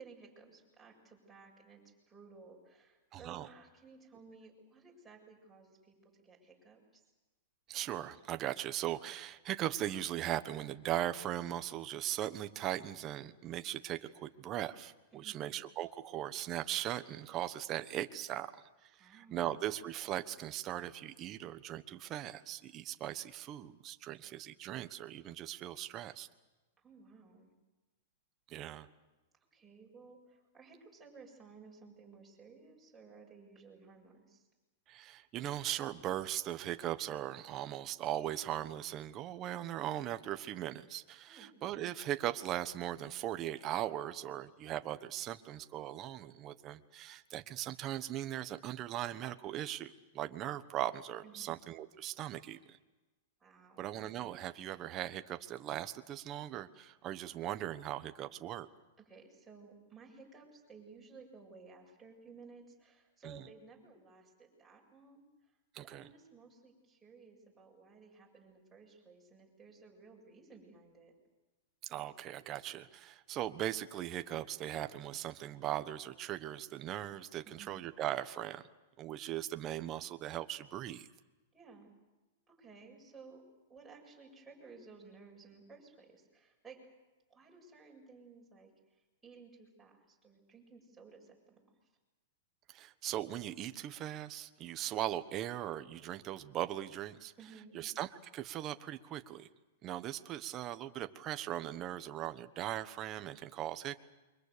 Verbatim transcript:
getting hiccups back to back and it's brutal. Oh, So, no. can you tell me what exactly causes people to get hiccups? Sure, I got you. So, hiccups they usually happen when the diaphragm muscle just suddenly tightens and makes you take a quick breath, which makes Hmm. your vocal cord snap shut and causes that hic sound. Now, Oh, this reflex can start if you eat or drink too fast. You eat spicy foods, drink fizzy drinks, or even just feel stressed. oh wow. Yeah. Okay, well, are hiccups ever a sign of something more serious or are they usually harmless? You know, short bursts of hiccups are almost always harmless and go away on their own after a few minutes. Oh, But if hiccups last more than forty-eight hours or you have other symptoms go along with them, that can sometimes mean there's an underlying medical issue, like nerve problems or hmm, something with your stomach, even. But I wow. want to know, have you ever had hiccups that lasted this long, or are you just wondering how hiccups work? Okay, so my hiccups, they usually go away after a few minutes, so Hmm. they've never lasted that long. But I'm Okay. just mostly curious about why they happen in the first place and if there's a real reason behind it. Okay, I got you. So basically, hiccups they happen when something bothers or triggers the nerves that control Hmm. your diaphragm, which is the main muscle that helps you breathe. Yeah. Okay, so what actually triggers those nerves in the first place? Like, why do certain things like eating too fast or drinking soda set them off? So when you eat too fast, you swallow air or you drink those bubbly drinks, Hmm. your stomach it can fill up pretty quickly. Now this puts uh, a little bit of pressure on the nerves around your diaphragm and can cause hiccups.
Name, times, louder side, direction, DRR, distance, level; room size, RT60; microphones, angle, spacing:
voice 1, 0.0-1.8 2.1-7.0 15.1-15.5 19.0-19.4 26.8-27.5 29.5-34.5 41.2-41.5 51.2-51.6 53.4-53.9 59.1-65.3 65.8-71.1 77.5-77.8 81.5-81.9 82.5-83.4 83.7-86.8 87.3-91.6 97.4-97.8, right 4 dB, 5° right, -3 dB, 7.5 m, -57 dB
voice 2, 3.1-3.5 7.7-18.5 18.8-26.3 28.5-28.9 34.9-52.8 53.8-58.7 63.2-63.5 65.7-66.1 71.8-78.7 79.0-81.1 92.7-97.3 97.7-99.5 99.8-104.0, right 12 dB, 25° right, 9 dB, 1.2 m, -39 dB
29.0 x 24.0 x 6.9 m, 1.1 s
supercardioid pair, 155°, 0 cm